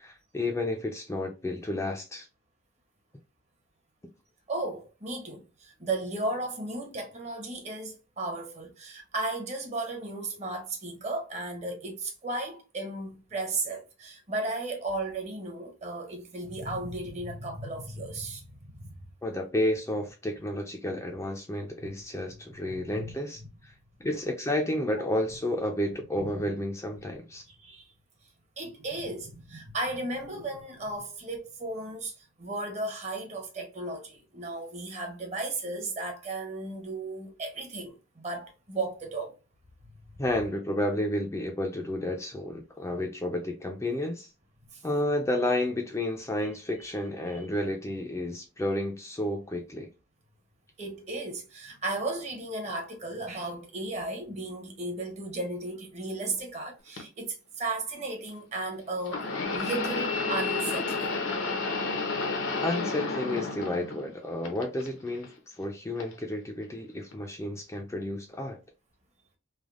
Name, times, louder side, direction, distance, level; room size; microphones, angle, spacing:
voice 1, 0.0-2.3 19.2-23.7 24.0-27.4 40.2-44.3 44.8-49.9 62.6-68.6, left 1 dB, 15° left, 0.4 m, -31 dB
voice 2, 4.5-18.9 21.8-21.9 22.7-23.1 23.4-23.5 26.1-26.3 27.6-27.9 28.6-32.1 32.4-39.3 44.7-44.8 50.8-61.2, right 2 dB, 35° right, 0.7 m, -35 dB
sound 1, 57.0-57.1 59.1-64.1 64.4-65.2 66.0-66.1 67.1-67.2, left 4 dB, 75° left, 0.7 m, -31 dB
3.3 x 2.1 x 2.3 m
head